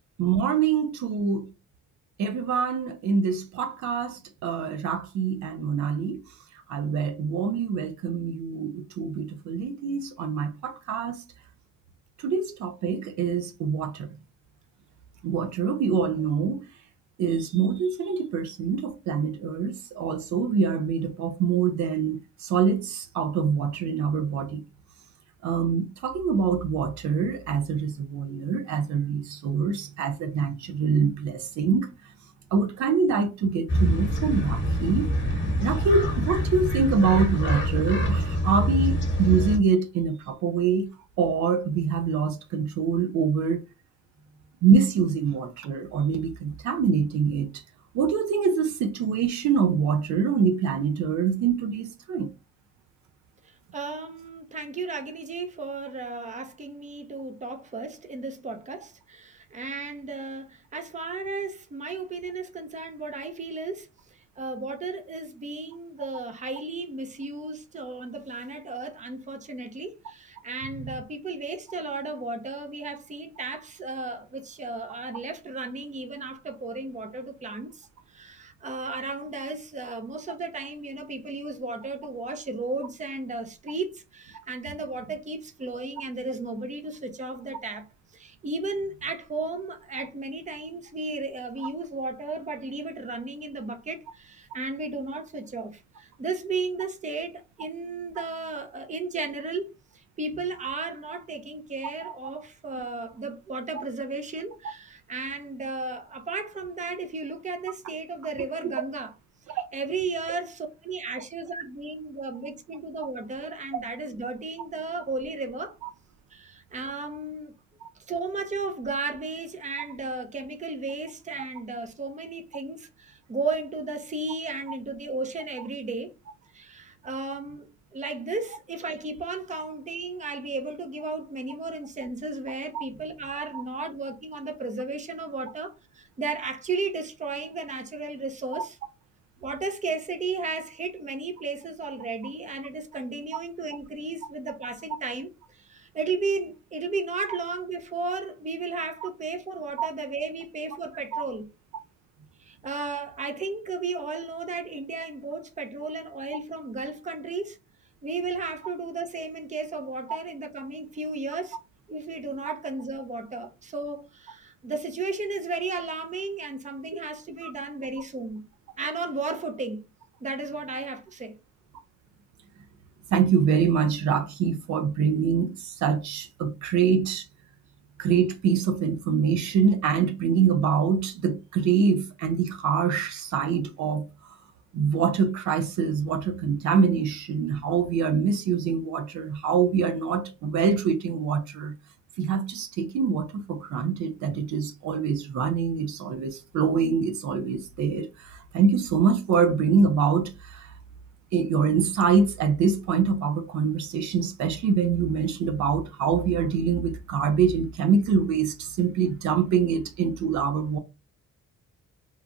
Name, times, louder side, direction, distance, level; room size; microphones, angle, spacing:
voice 1, 0.2-1.5 2.2-6.2 6.7-11.2 12.2-14.1 15.2-16.6 17.2-24.6 25.4-31.9 32.5-35.1 35.6-40.9 41.2-43.6 44.6-47.6 47.9-52.3 91.6-91.7 102.0-102.1 109.5-109.6 117.8-117.9 132.7-132.8 149.0-149.1 149.8-149.9 151.1-151.2 162.4-162.5 167.4-167.5 173.1-177.3 178.0-184.1 184.7-191.8 192.2-200.7 201.3-210.8, right 6 dB, 70° right, 0.5 m, -25 dB
sound 1, 33.7-39.6, equal, 40° left, 1.0 m, -25 dB
voice 2, 53.7-63.9 64.4-87.8 88.1-109.1 109.7-115.8 116.3-117.5 118.1-126.1 126.5-138.8 139.4-151.5 152.4-157.6 158.0-161.6 161.9-168.4 168.8-169.8 170.2-171.3, right 3 dB, 25° right, 0.6 m, -34 dB
3.0 x 2.3 x 2.4 m
cardioid pair, 90°, 30 cm